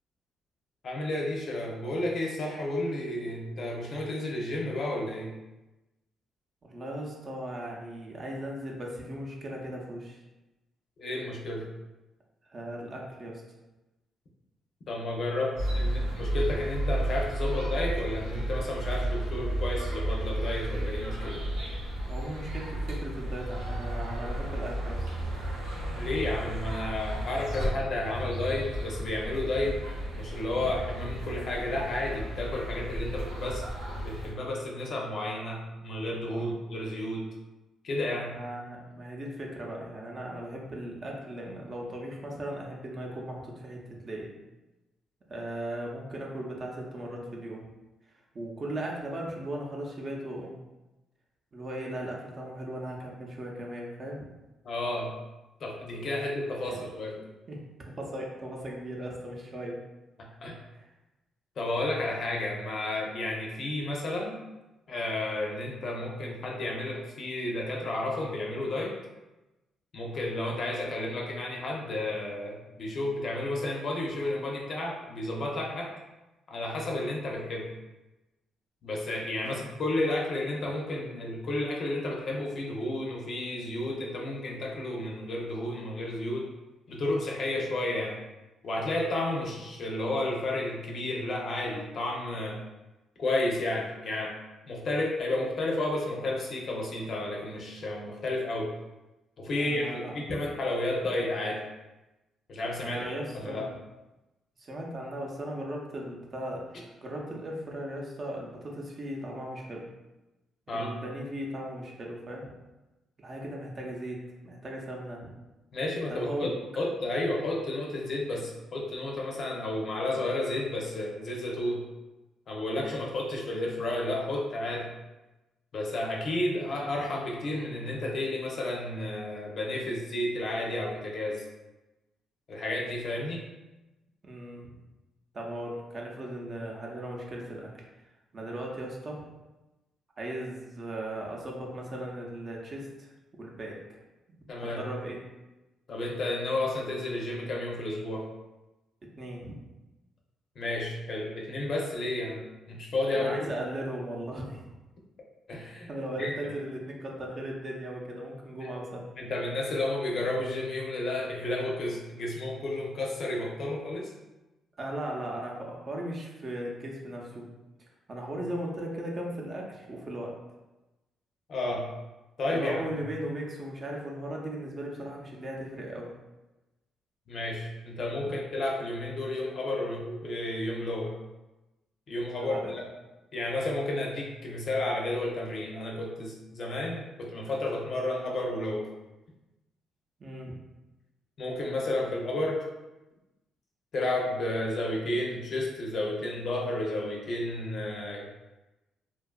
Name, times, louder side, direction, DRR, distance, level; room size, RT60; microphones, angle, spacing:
voice 1, 0.8-5.3 11.0-11.7 14.9-21.4 26.0-29.8 30.1-33.6 33.9-37.3 37.8-38.4 54.6-55.1 55.6-57.2 60.2-60.6 61.6-64.4 64.9-68.9 69.9-75.9 76.5-77.7 78.8-86.5 86.9-88.2 88.6-92.6 93.2-94.3 94.7-98.7 99.4-101.6 102.5-103.7 110.7-110.9 115.7-121.8 122.5-124.9 125.7-131.4 132.5-133.4 144.5-144.8 145.9-148.2 150.6-153.5 155.5-155.9 156.2-156.5 159.2-164.1 171.5-171.9 172.4-173.0 177.3-181.2 182.1-182.8 183.3-188.9 191.4-192.6 193.9-198.3, left 1 dB, 55° left, -1 dB, 0.5 m, -32 dB
voice 2, 6.6-10.2 12.5-13.4 22.0-25.1 30.5-30.7 36.3-36.5 38.3-44.3 45.3-47.6 48.1-50.6 51.5-54.3 56.7-56.8 57.5-57.6 57.9-59.8 60.7-60.9 79.4-79.6 99.5-100.1 102.8-103.7 104.6-109.8 110.7-112.5 113.2-115.3 116.1-116.5 134.2-134.7 135.3-137.8 138.3-139.3 140.2-143.1 143.4-144.0 144.3-145.2 149.2-149.6 153.1-154.8 155.9-159.1 164.8-167.5 168.1-170.4 172.5-176.1 182.3-182.7 190.2-190.6, right 1 dB, 40° right, -1 dB, 0.5 m, -37 dB
sound 1, 15.6-34.3, right 1 dB, 90° right, 0.7 m, -33 dB
2.6 x 2.3 x 2.2 m, 1.0 s
cardioid pair, 90°, 0 cm